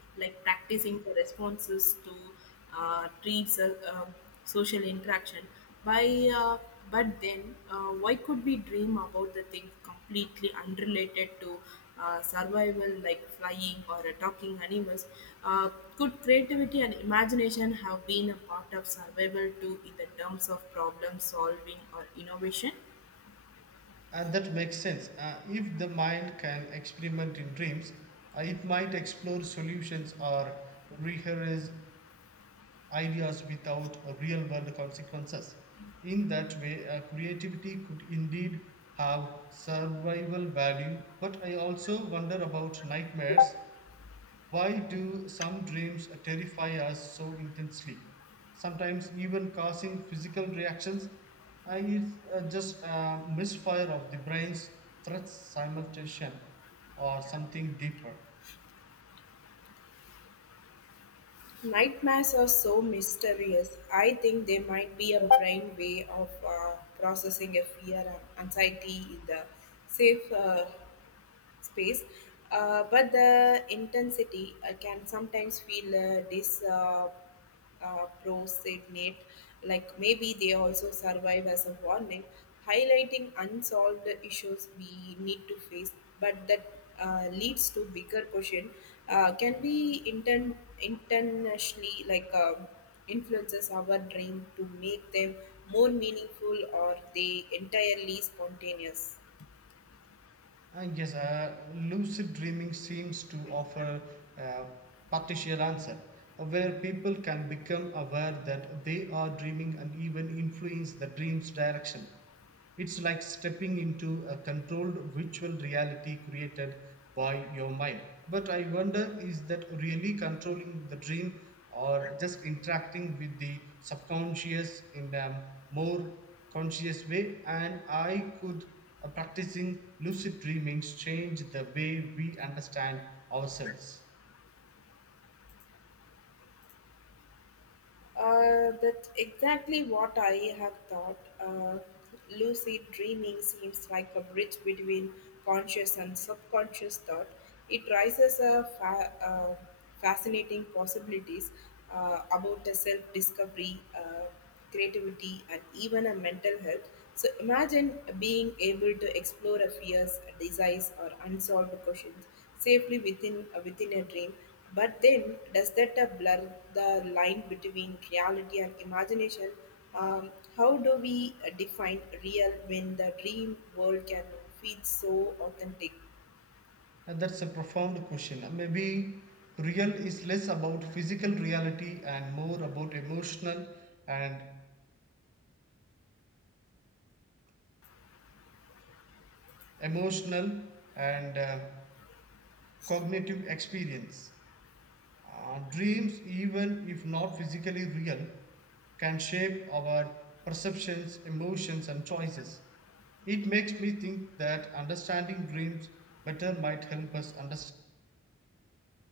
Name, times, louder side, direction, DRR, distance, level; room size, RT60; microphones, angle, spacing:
voice 1, 0.2-2.3 2.7-4.1 4.5-5.2 5.8-6.6 6.9-9.4 10.1-11.6 12.0-15.0 15.4-15.7 16.0-19.8 20.2-22.7 35.8-35.9 43.4-43.5 61.6-69.5 70.0-70.7 71.8-72.0 72.5-77.1 77.8-79.1 79.6-82.2 82.7-85.9 86.2-86.6 87.0-88.7 89.1-92.6 93.1-95.3 95.7-98.9 138.2-141.1 141.4-141.8 142.3-145.1 145.5-146.2 146.5-147.2 147.7-149.6 150.0-151.4 151.9-154.3 154.7-156.8 157.2-160.1 160.4-162.1 162.7-164.3 164.7-169.5 169.9-170.3 170.6-174.7 175.0-175.9, left 5 dB, 80° left, 18 dB, 0.7 m, -30 dB
voice 2, 24.1-28.0 28.3-31.8 32.9-35.5 36.0-38.6 39.0-43.5 44.5-48.0 48.6-51.1 51.7-54.7 55.0-56.4 57.0-58.2 100.7-104.8 105.1-112.1 112.8-116.8 117.2-121.4 121.7-125.5 125.7-126.1 126.5-128.7 129.0-133.1 133.3-134.0 177.1-184.5 189.8-191.8 192.9-194.3 195.2-198.4 199.0-202.6 203.3-205.9 206.2-207.7, right 2 dB, 35° right, 10 dB, 1.7 m, -35 dB
29.5 x 17.5 x 6.6 m, 1.1 s
head